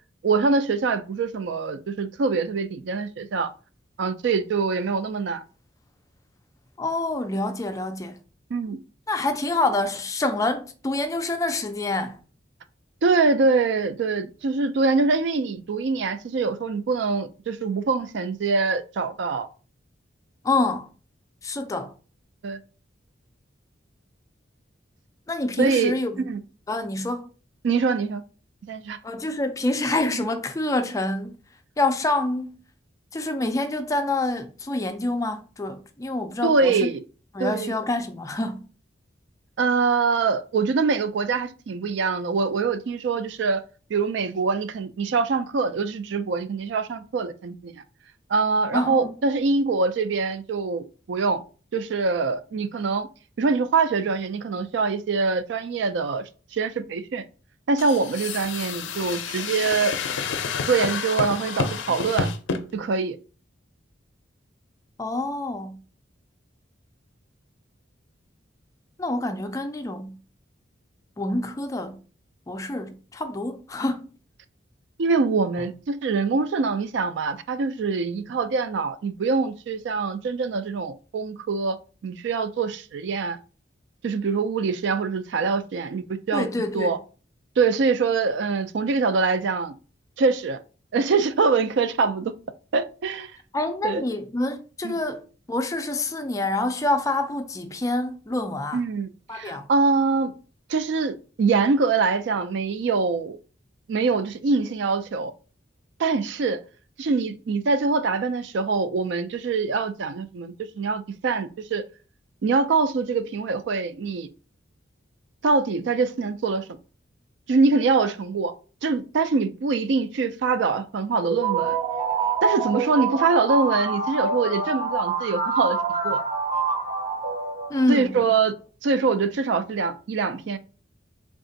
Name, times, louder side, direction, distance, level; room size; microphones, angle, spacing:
voice 1, 0.2-3.5 4.0-5.4 8.5-8.8 13.0-19.5 22.4-22.6 25.6-25.9 26.3-26.4 27.6-28.2 28.7-29.0 30.1-30.2 36.4-37.0 37.4-37.7 39.6-43.6 43.9-47.8 48.3-51.4 51.7-53.1 53.4-56.2 56.5-57.2 57.7-59.9 60.7-62.3 62.7-63.2 75.0-81.8 82.0-83.4 84.0-86.5 86.7-87.0 87.6-89.8 90.2-90.6 90.9-92.3 92.7-93.3 93.8-94.0 94.8-94.9 98.7-100.3 100.7-103.4 103.9-105.3 106.0-106.6 107.0-111.8 112.4-114.3 115.4-116.7 117.5-118.5 118.8-121.8 122.4-125.8 126.0-126.2 127.9-128.5 128.8-130.6, right 4 dB, 65° right, 0.4 m, -24 dB
voice 2, 6.8-8.1 9.1-12.2 20.4-20.9 21.4-21.9 25.3-26.3 26.7-27.3 29.0-31.4 31.8-32.6 33.1-36.9 37.3-38.7 48.7-49.1 61.9-62.0 65.0-65.8 69.0-70.2 71.2-72.0 72.5-74.1 86.3-87.0 93.5-95.2 95.5-98.8 99.3-99.7 127.7-128.1, left 2 dB, 15° left, 0.3 m, -27 dB
sound 1, 57.8-62.6, left 5 dB, 75° left, 0.5 m, -29 dB
sound 2, 121.2-128.0, right 5 dB, 50° right, 1.5 m, -26 dB
3.5 x 2.4 x 3.9 m
head